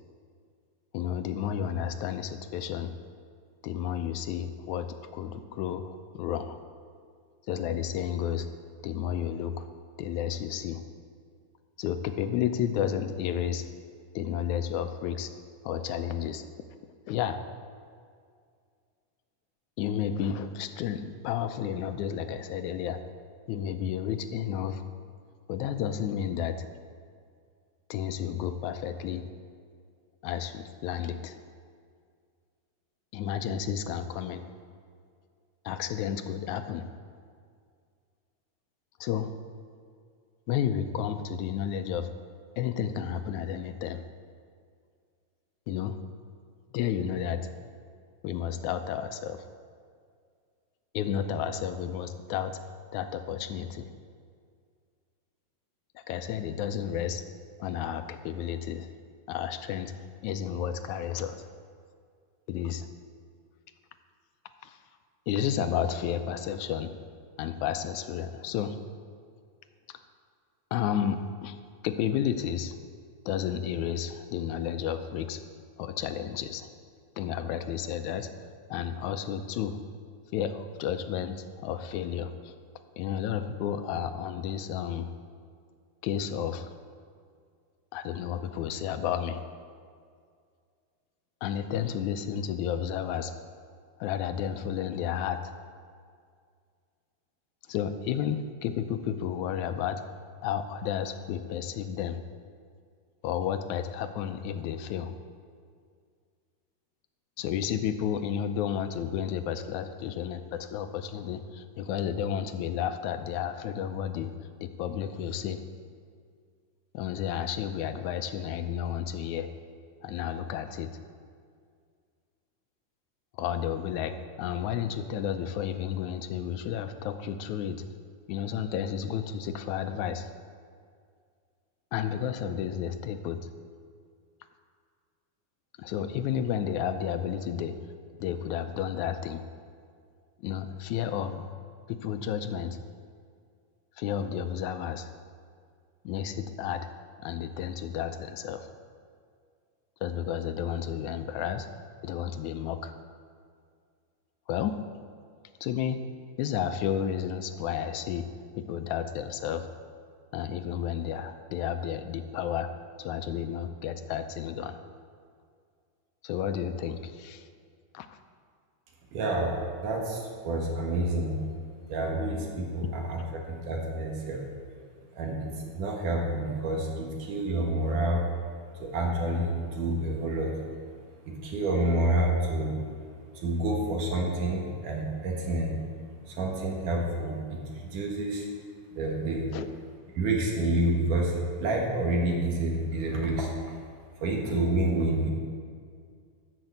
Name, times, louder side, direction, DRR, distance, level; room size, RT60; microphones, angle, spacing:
voice 1, 0.9-2.9 3.6-6.6 7.5-8.5 8.8-9.7 10.0-10.8 11.8-13.6 14.2-15.3 15.6-16.4 17.1-17.4 19.8-23.0 23.5-24.8 25.5-26.7 27.9-29.3 30.2-31.4 33.1-34.5 35.7-36.9 39.0-39.3 40.5-42.1 42.6-44.0 45.7-46.0 46.7-47.5 48.2-49.4 50.9-52.6 52.9-53.9 56.0-57.2 57.6-58.9 59.3-59.9 60.2-61.5 62.5-62.9 64.6-64.8 65.3-66.9 67.4-68.8 70.7-71.6 71.8-72.8 73.3-75.4 75.8-76.7 77.2-78.3 78.7-79.8 80.3-82.5 83.0-85.1 86.0-86.7 87.9-89.4 91.4-93.3 94.0-95.5 97.7-100.0 100.4-102.2 103.2-105.1 107.4-114.3 114.6-115.6 116.9-119.5 120.0-120.9 123.3-127.8 128.3-130.3 131.9-133.4 135.8-137.8 138.2-139.5 140.4-141.5 141.9-142.8 144.0-145.1 146.1-146.9 147.2-148.7 150.0-151.7 152.0-152.9 154.5-154.8 155.6-156.0 156.4-158.3 158.6-159.7 160.3-162.7 163.0-164.8 166.2-167.5 167.9-168.2 189.5-189.7, left 9 dB, 80° left, 9 dB, 1.9 m, -32 dB
voice 2, 169.1-171.4 171.9-173.2 173.5-174.4 175.1-178.2 178.8-180.5 181.3-182.8 183.3-185.8 186.3-188.5 188.9-189.5 190.1-193.7 194.2-195.3, right 1 dB, 75° right, 0 dB, 3.1 m, -28 dB
12.5 x 6.6 x 7.8 m, 2.1 s
omnidirectional pair, 3.7 m